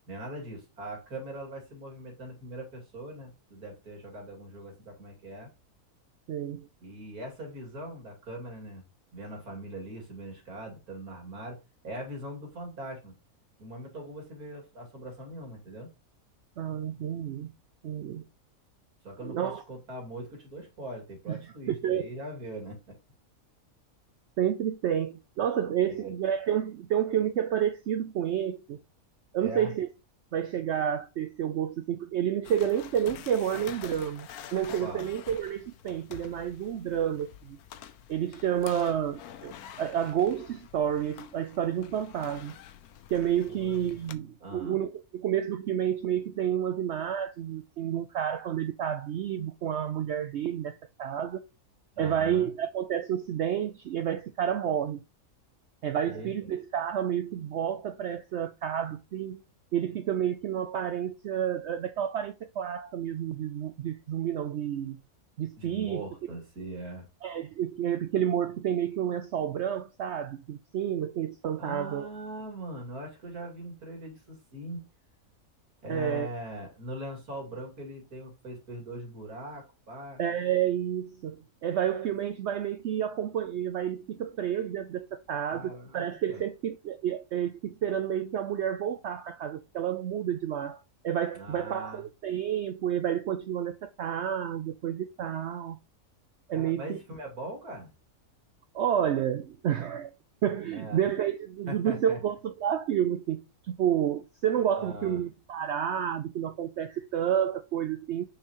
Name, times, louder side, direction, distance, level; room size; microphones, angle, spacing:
voice 1, 0.1-5.5 6.8-8.8 9.1-13.1 13.6-15.9 19.0-23.0 25.9-26.1 29.4-29.7 34.8-35.1 43.5-43.8 44.4-44.8 52.0-52.5 56.1-56.3 65.6-67.1 71.6-74.9 75.8-80.2 85.5-86.4 91.3-92.0 96.5-97.9 100.7-101.0 101.7-102.2 104.8-105.2, right 1 dB, 85° right, 3.0 m, -41 dB
voice 2, 6.3-6.7 16.6-17.5 17.8-18.3 19.2-19.6 21.3-22.1 24.4-28.8 29.3-29.9 30.3-37.6 38.1-42.6 43.1-51.4 52.0-55.0 55.8-59.4 59.7-65.0 65.4-66.1 67.2-72.1 75.9-76.3 80.2-95.8 96.5-97.0 98.7-100.1 100.4-108.2, right 9 dB, 65° right, 0.7 m, -30 dB
sound 1, 32.4-44.1, left 10 dB, 85° left, 1.2 m, -48 dB
6.7 x 5.8 x 3.0 m
omnidirectional pair, 1.5 m